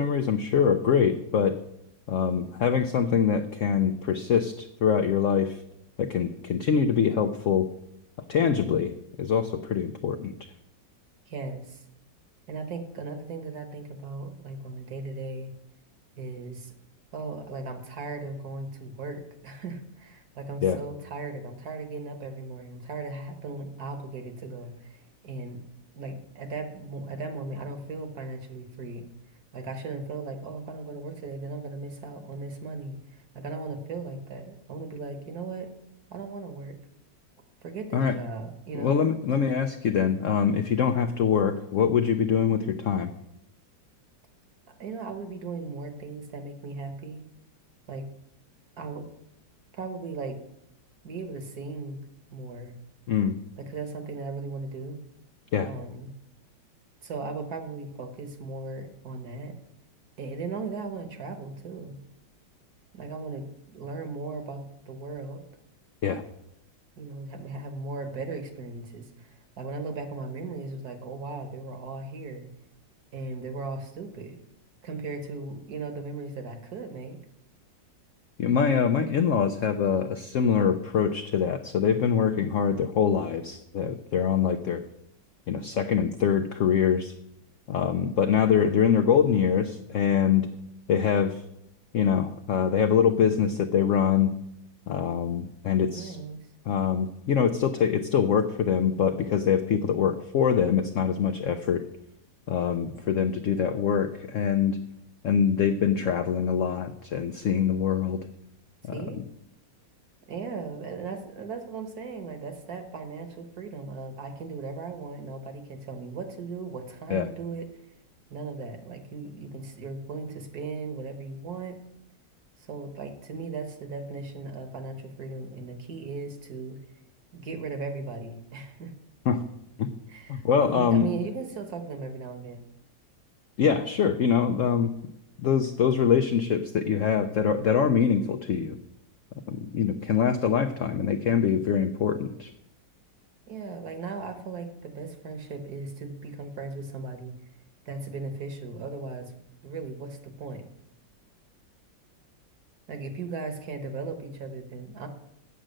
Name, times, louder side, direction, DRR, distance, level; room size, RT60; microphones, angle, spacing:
voice 1, 0.0-1.6 2.1-5.6 6.0-7.7 8.3-8.9 9.2-10.3 20.6-20.8 37.9-38.2 38.7-43.1 53.1-53.4 55.5-55.7 66.0-66.2 78.4-84.8 85.5-87.1 87.7-90.5 90.9-91.4 91.9-94.3 94.9-96.2 96.7-101.8 102.5-104.8 105.2-108.3 108.8-109.0 117.1-117.3 129.3-129.4 129.8-129.9 130.3-131.1 133.6-134.9 135.4-138.8 139.5-142.5, left 7 dB, 80° left, 8 dB, 0.7 m, -24 dB
voice 2, 11.3-11.8 12.5-15.5 16.2-16.7 17.1-25.6 25.9-29.1 29.5-35.7 36.1-36.8 37.6-39.4 44.8-47.2 47.9-48.1 48.8-49.1 49.7-50.4 51.0-52.0 52.3-52.7 53.6-55.0 55.6-56.1 57.0-59.6 60.2-62.0 62.9-65.4 67.0-72.5 73.1-74.4 74.8-77.2 95.9-96.4 108.9-109.2 110.3-117.7 118.3-121.8 122.6-126.8 127.3-128.9 130.1-132.7 143.5-147.3 147.8-149.3 149.6-150.7 152.9-155.1, right 3 dB, 60° right, 7 dB, 1.6 m, -37 dB
8.2 x 7.4 x 6.5 m, 0.80 s
omnidirectional pair, 2.0 m